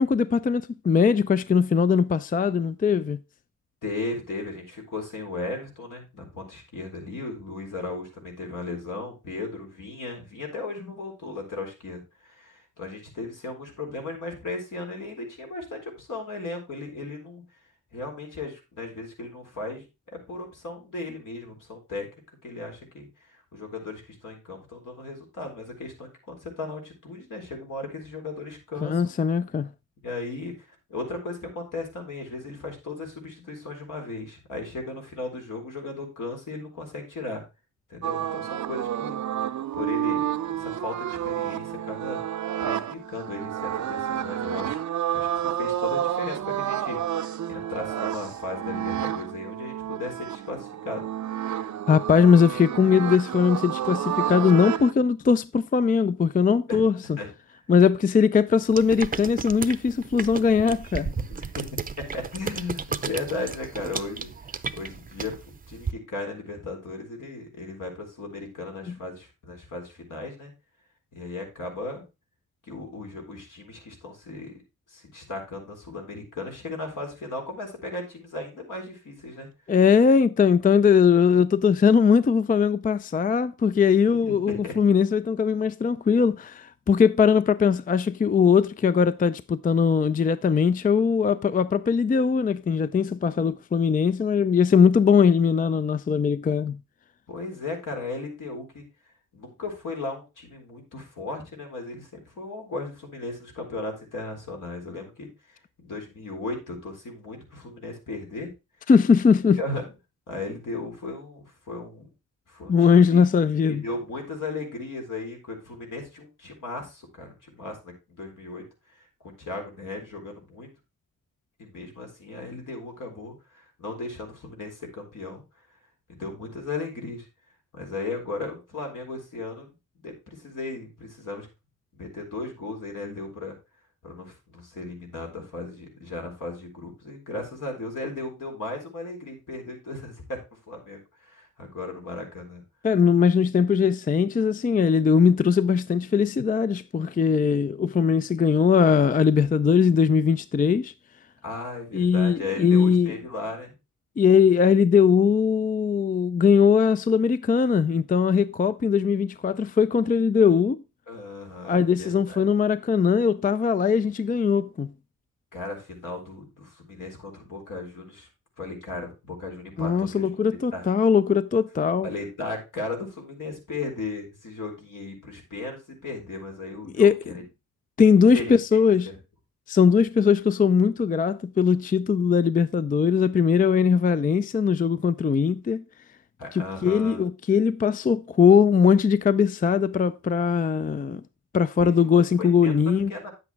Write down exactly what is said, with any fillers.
com o departamento médico, acho que no final do ano passado, não teve? Teve, teve. A gente ficou sem o Everton, né? Na ponta esquerda ali. O Luiz Araújo também teve uma lesão. O Pedro, Vinha. Vinha até hoje não voltou, lateral esquerdo. Então a gente teve sim alguns problemas, mas para esse ano ele ainda tinha bastante opção no elenco. Ele, ele não. Realmente, as, das vezes que ele não faz, é por opção dele mesmo, opção técnica, que ele acha que os jogadores que estão em campo estão dando resultado. Mas a questão é que quando você está na altitude, né? Chega uma hora que esses jogadores cansam. Cansa, né, cara? E aí, outra coisa que acontece também, às vezes ele faz todas as substituições de uma vez. Aí chega no final do jogo, o jogador cansa e ele não consegue tirar. Entendeu? Então são coisas que, por ele, essa falta de experiência, acaba prejudicando ele em certas decisões. Eu acho, acho que isso fez toda a diferença para que a gente entrasse numa fase da Libertadores aí, onde a gente pudesse ser desclassificado. Rapaz, mas eu fiquei com medo desse Flamengo ser desclassificado, não porque eu não torço pro Flamengo, porque eu não torço. Mas é porque se ele cair pra Sul-Americana ia ser muito difícil o Flusão ganhar, cara. Verdade, né, cara? Hoje, hoje em dia, o time que cai na Libertadores, ele, ele vai pra Sul-Americana nas fases, nas fases finais, né? E aí acaba que o, os, os times que estão se, se destacando na Sul-Americana chegam na fase final e começam a pegar times ainda mais difíceis, né? É, então, então eu, eu tô torcendo muito pro Flamengo passar, porque aí o, o Fluminense vai ter um caminho mais tranquilo. Porque parando pra pensar, acho que o outro que agora tá disputando diretamente é o, a, a própria L D U, né? Que tem, já tem seu passado com o Fluminense, mas ia ser muito bom eliminar na, na Sul-Americana. Pois é, cara, a L T U que nunca foi lá um time muito forte, né? Mas ele sempre foi um algoz do Fluminense nos campeonatos internacionais. Eu lembro que em dois mil e oito eu torci muito pro Fluminense perder. A L T U foi um, foi um Um anjo na sua vida. Me deu muitas alegrias aí. O Fluminense tinha um timaço, cara. Um timaço né, em dois mil e oito, com o Thiago Neves jogando muito. E mesmo assim a L D U acabou não deixando o Fluminense ser campeão. Me deu muitas alegrias. Mas aí agora o Flamengo esse ano precisei, precisamos meter dois gols aí na L D U para não, não ser eliminado da fase de, já na fase de grupos. E graças a Deus a L D U deu mais uma alegria. Perdeu de dois a zero pro Flamengo. Agora no Maracanã. É, mas nos tempos recentes, assim, a L D U me trouxe bastante felicidades, porque o Fluminense ganhou a, a Libertadores em dois mil e vinte e três. Ah, é verdade, e, a L D U e, esteve lá, né? E a L D U ganhou a Sul-Americana, então a Recopa em dois mil e vinte e quatro foi contra a L D U, ah, a decisão verdade. Foi no Maracanã, eu tava lá e a gente ganhou, pô. Cara, a final do, do Fluminense contra o Boca Juniors. Falei, cara, Boca Juniors empatou. Nossa, loucura total, loucura total. Falei, tá a cara do Fluminense perder esse joguinho aí pros pênaltis e perder, mas aí o... É, tem duas pessoas, são duas pessoas que eu sou muito grato pelo título da Libertadores. A primeira é o Ener Valencia, no jogo contra o Inter, que o que ele, o que ele passocou, um monte de cabeçada pra, pra, pra fora do gol, assim, com o gol limpo.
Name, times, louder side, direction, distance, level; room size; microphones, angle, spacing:
voice 1, 0.0-3.2 28.8-29.7 51.9-57.0 57.7-61.1 68.9-69.0 79.7-96.8 108.9-109.6 112.7-113.8 142.8-150.9 151.9-153.1 154.2-160.8 161.6-164.9 169.8-172.1 177.0-177.2 178.0-179.1 179.7-185.8 186.5-191.2 191.5-193.1, left 6 dB, 25° left, 0.4 m, -20 dB
voice 2, 3.8-17.4 17.9-22.1 22.4-29.1 30.0-37.4 37.9-39.2 39.7-42.2 42.6-51.1 56.7-57.3 61.3-61.6 62.0-70.5 71.1-72.0 72.6-74.6 74.9-79.5 84.2-84.8 97.3-98.8 99.3-108.5 109.5-109.9 110.3-112.1 112.5-113.2 113.7-120.7 121.6-125.4 126.1-127.3 127.7-131.5 131.9-133.6 134.0-142.6 151.4-153.7 161.1-162.4 165.5-168.3 168.6-170.3 170.7-170.9 172.0-177.4 178.3-178.6 179.1-179.2 186.4-187.2 191.8-193.3, left 3 dB, 75° left, 4.0 m, -36 dB
sound 1, 38.0-54.9, right 11 dB, 65° right, 0.6 m, -30 dB
sound 2, 58.7-65.9, right 5 dB, 25° right, 0.6 m, -34 dB
9.6 x 8.1 x 3.4 m
wide cardioid pair, 115°, 31 cm